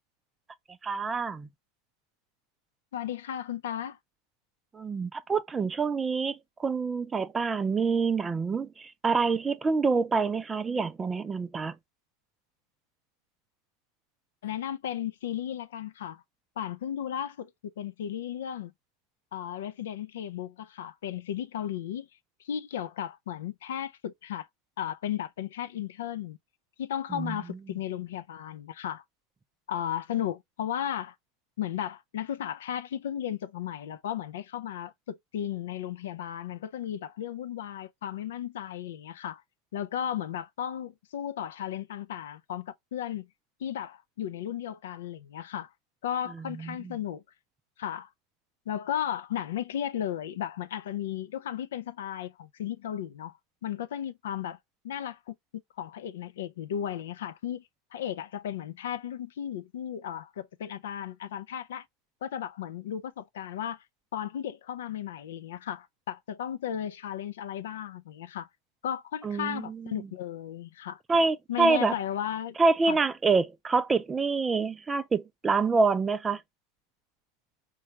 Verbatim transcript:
สวัสดีค่ะสวัสดีค่ะคุณตาอืมถ้าพูดถึงช่วงนี้คุณสายป่านมีหนังอะไรที่เพิ่งดูไปไหมคะที่อยากจะแนะนำตักแนะนำเป็นซีรีส์ละกันค่ะป่านเพิ่งดูล่าสุดคือเป็นซีรีส์เรื่องเอ่อ Resident Playbook อะค่ะเป็นซีรีส์เกาหลีที่เกี่ยวกับเหมือนแพทย์ฝึกหัดเอ่อเป็นแบบเป็นแพทย์อินเทิร์นที่ต้องอืเข้ามาฝึกจริงในโรมงพยาบาลนะคะเอ่อสนุกเพราะว่าเหมือนแบบนักศึกษาแพทย์ที่เพิ่งเรียนจบมาใหม่แล้วก็เหมือนได้เข้ามาฝึกจริงในโรงพยาบาลมันก็จะมีแบบเรื่องวุ่นวายความไม่มั่นใจอะไรอย่างเงี้ยค่ะ แล้วก็เหมือนแบบต้องสู้ต่อชาเลนจ์ต่างๆพร้อมกับเพื่อนที่แบบอยู่ในรุ่นเดียวกันอะไรอย่างเงี้ยค่ะก็อ่ค่อนข้างสานุกค่ะแล้วก็หนังไม่เครียดเลยแบบเหมือนอาจจะมีด้วยความที่เป็นสไตล์ของซีรีส์เกาหลีเนาะมันก็จะมีความแบบน่ารักกุ๊กกิ๊กของพระเอกนางเอกอยู่ด้วยอะไรเงี้ยค่ะที่พระเอกอ่ะจะเป็นเหมือนแพทย์รุ่นพี่ที่เอ่อเกือบจะเป็นอาจารย์อาจารย์แพทย์และก็จะแบบเหมือนรู้ประสบการณ์ว่าตอนที่เด็กเข้ามาใหม่ๆอะไรเงี้ยค่ะแบบจะต้องเจอชาเลนจ์อะไรบ้างอย่างเงี้ยค่ะ ก็ค่อนอืข้างแบบสนุกมเลยค่ะใช่ใช่ไม่แน่ใจแบบว่าใช่ที่ค่ะนางเอกเขาติดหนี้ห้าสิบล้านวอนไหมคะ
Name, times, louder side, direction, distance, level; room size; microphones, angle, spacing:
voice 1, 0.8-1.5 4.7-11.7 27.1-27.4 46.6-46.9 69.2-70.1 71.1-71.9 72.6-76.4, right 4 dB, 15° right, 0.4 m, -27 dB
voice 2, 2.9-4.0 14.4-16.2 16.6-18.7 19.3-22.1 22.4-24.5 24.8-26.4 26.8-29.0 29.7-31.1 31.6-39.4 39.7-43.3 43.6-45.7 46.0-47.2 47.8-48.1 48.7-53.3 53.6-54.6 54.8-55.3 55.8-57.6 57.9-61.9 62.2-63.8 64.1-68.5 68.8-71.0 71.5-72.5 72.9-73.0, left 10 dB, 90° left, 0.4 m, -35 dB
4.6 x 2.3 x 2.9 m
supercardioid pair, 145°, 0 cm